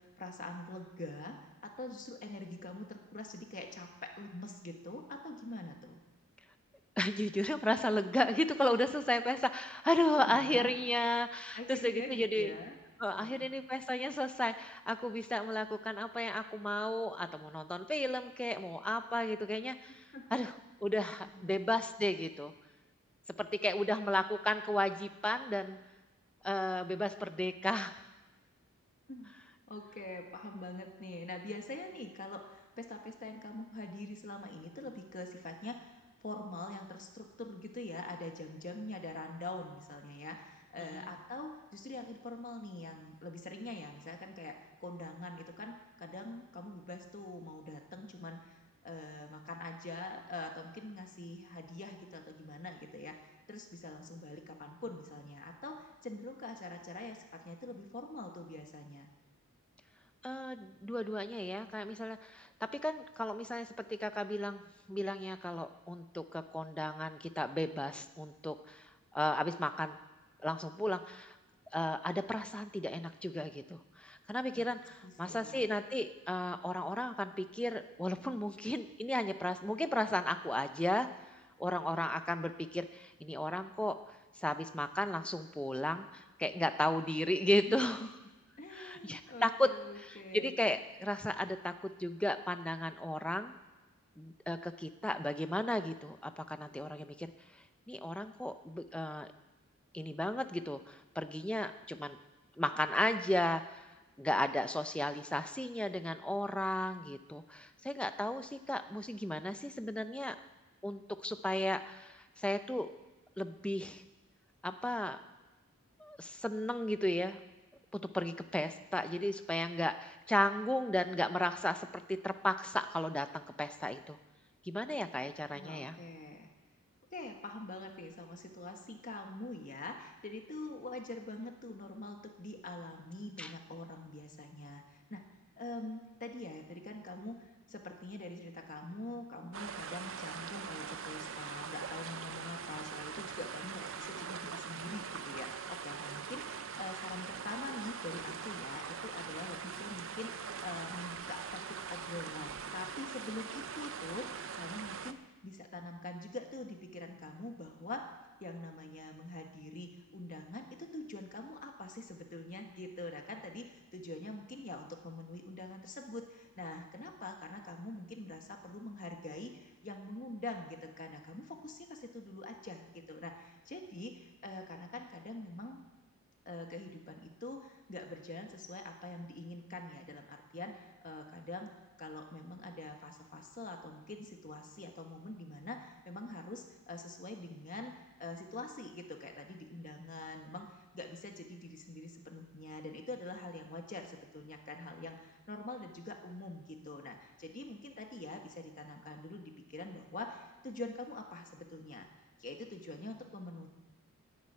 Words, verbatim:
perasaan lega atau justru energi kamu terkuras jadi kayak capek, lemes gitu atau gimana tuh? Jujur merasa lega gitu kalau udah selesai pesta, "Aduh Iya, akhirnya," terus udah akhirnya gitu gitu jadi, ya? eee, "Akhirnya nih pestanya selesai, aku bisa melakukan apa yang aku mau," atau mau nonton film kek, mau apa gitu kayaknya, aduh udah bebas deh gitu. Seperti kayak udah melakukan kewajiban dan, eee, bebas merdeka. Mmm, oke, paham banget nih. Nah, biasanya nih kalau pesta-pesta yang kamu hadiri selama ini tuh lebih ke sifatnya formal yang terstruktur gitu ya, ada jam-jamnya, ada rundown misalnya ya, eee, Mhm. atau justru yang informal nih yang lebih seringnya ya, misalnya kan kayak kondangan itu kan kadang kamu bebas tuh mau dateng cuman, eee, makan aja, eee, atau mungkin ngasih hadiah gitu atau gimana gitu ya, terus bisa langsung balik kapan pun misalnya, atau cenderung ke acara-acara yang sifatnya itu lebih formal tuh biasanya? Eee, dua-duanya ya, kayak misalnya tapi kan kalau misalnya seperti Kakak bilang bilangnya kalau untuk ke kondangan kita bebas untuk, eee, habis makan langsung pulang, eee, ada perasaan tidak enak juga gitu. Karena pikiran, Pasti sih "Masa ya. sih nanti, eee, orang-orang akan pikir" walaupun mungkin ini hanya peras mungkin perasaan aku aja, orang-orang akan berpikir, "Ini orang kok sehabis makan langsung pulang, kayak nggak tahu diri," gitu. Ya takut, Oke oke. jadi kayak rasa ada takut juga pandangan orang, eee, ke kita bagaimana gitu. Apakah nanti orangnya mikir, "Nih orang kok be eee, ini banget gitu, perginya cuman makan aja, nggak ada sosialisasinya dengan orang," gitu. Saya nggak tahu sih Kak, musti gimana sih sebenarnya untuk supaya saya tuh lebih, apa, seneng gitu ya, untuk pergi ke pesta. Jadi supaya nggak canggung dan nggak merasa seperti terpaksa kalau datang ke pesta itu. Gimana ya Kak ya caranya ya? Oke. Oke, paham banget nih sama situasi kamu ya. Dan itu wajar banget tuh, normal untuk dialami banyak orang biasanya. Nah, mmm, tadi ya, tadi kan kamu sepertinya dari cerita kamu, kamu kadang canggung kalau ke pesta, nggak tahu mau ngomong apa, selain itu juga kamu nggak bisa juga kita sendiri gitu ya. Oke, nah mungkin, eee, saran pertama nih dari aku ya, itu adalah lebih ke mungkin, eee, membuka topik obrolan. Tapi sebelum itu tuh, kamu mungkin bisa tanamkan juga tuh di pikiran kamu bahwa yang namanya menghadiri undangan itu tujuan kamu apa sih sebetulnya gitu. Nah kan tadi tujuannya mungkin ya untuk memenuhi undangan tersebut. Nah kenapa? Karena kamu mungkin merasa perlu menghargai yang mengundang gitu kan. Nah kamu fokusnya ke situ dulu aja gitu. Nah jadi eh, karena kan kadang memang eee, kehidupan itu nggak berjalan sesuai apa yang diinginkan ya, dalam artian, eee, kadang kalau memang ada fase-fase atau mungkin situasi atau momen di mana memang harus, eee, sesuai dengan, eee, situasi gitu, kayak tadi di undangan, memang nggak bisa jadi diri sendiri sepenuhnya dan itu adalah hal yang wajar sebetulnya kan, hal yang normal dan juga umum gitu. Nah, jadi mungkin tadi ya bisa ditanamkan dulu di pikiran bahwa tujuan kamu apa sebetulnya, yaitu tujuannya untuk memenuhi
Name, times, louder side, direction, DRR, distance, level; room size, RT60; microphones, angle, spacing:
voice 1, 0.0-6.0 10.1-10.7 11.5-12.8 13.1-13.5 19.9-20.4 21.2-21.7 29.1-29.3 29.7-53.1 53.5-59.1 74.5-74.7 75.0-75.7 87.7-88.1 88.6-90.5 125.5-126.5 127.1-135.2 135.6-155.2 155.4-158.1 158.4-175.8 176.4-181.7 182.0-202.1 202.4-203.7, left 2 dB, 35° left, 4 dB, 1.5 m, -45 dB
voice 2, 7.0-12.5 13.0-20.0 20.3-20.5 20.8-22.5 23.4-25.8 26.4-28.0 60.2-62.5 62.8-64.6 64.9-68.8 69.1-70.0 70.4-71.4 71.7-81.1 81.6-84.0 84.4-88.1 88.7-89.7 90.3-93.5 94.2-97.3 97.9-99.3 99.9-102.2 102.6-103.8 104.2-110.4 110.8-112.9 113.4-114.0 114.6-115.2 116.0-117.4 117.9-124.2 124.6-126.0 133.4-133.5, left 1 dB, 5° left, 9 dB, 0.5 m, -34 dB
sound 1, 139.5-155.1, right 6 dB, 60° right, 0.6 m, -42 dB
10.0 x 9.6 x 9.8 m, 1.2 s
head